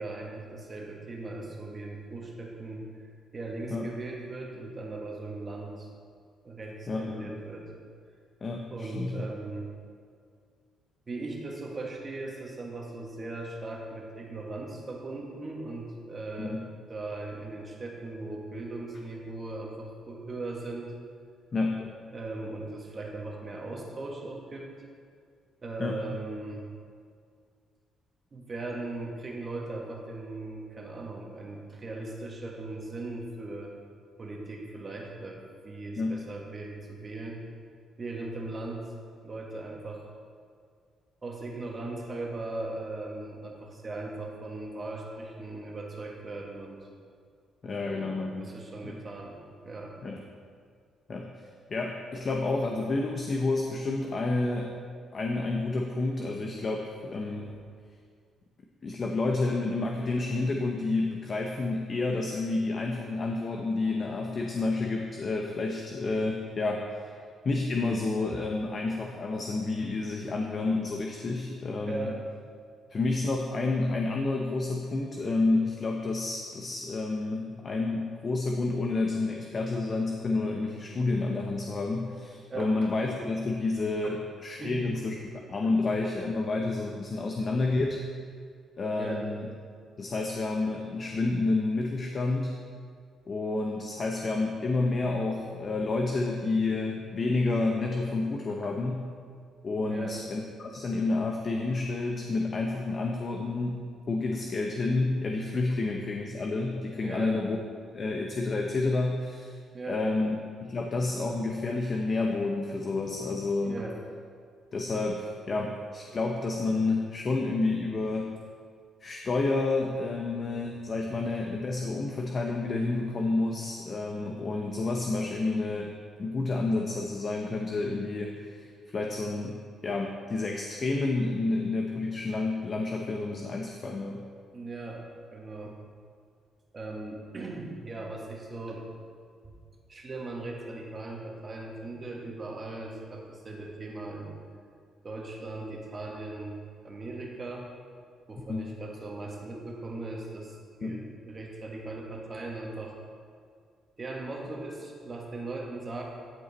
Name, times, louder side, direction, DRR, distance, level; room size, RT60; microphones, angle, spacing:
voice 1, 0.0-2.8 3.3-5.9 6.4-7.7 8.7-9.7 11.1-16.6 16.9-20.9 22.1-24.7 25.6-26.7 28.3-33.7 34.2-37.4 38.0-38.9 39.2-40.1 41.2-46.9 47.7-50.0 57.5-57.6 71.9-72.2 82.5-82.9 84.0-84.2 84.6-85.0 85.5-85.7 89.0-89.2 99.8-100.2 107.0-107.4 109.7-110.1 113.6-114.0 134.5-135.8 136.7-138.9 139.4-139.5 139.9-144.4 145.0-147.7 148.3-153.0 154.0-156.0, right 2 dB, 35° right, 0 dB, 1.5 m, -38 dB
voice 2, 6.9-7.3 8.4-9.3 16.4-16.6 21.5-21.9 25.8-26.0 36.0-36.2 47.6-48.5 48.8-48.9 50.0-50.2 51.1-51.3 51.7-54.7 55.1-57.5 58.8-67.2 67.4-72.1 72.9-88.0 88.8-89.5 90.0-92.5 93.3-99.1 99.6-107.6 107.9-109.5 109.9-113.8 114.7-118.4 119.0-125.9 126.2-134.2 148.5-148.7 150.8-151.0, left 3 dB, 40° left, 2 dB, 0.7 m, -30 dB
13.5 x 5.1 x 4.1 m, 2.1 s
cardioid pair, 90°, 0 cm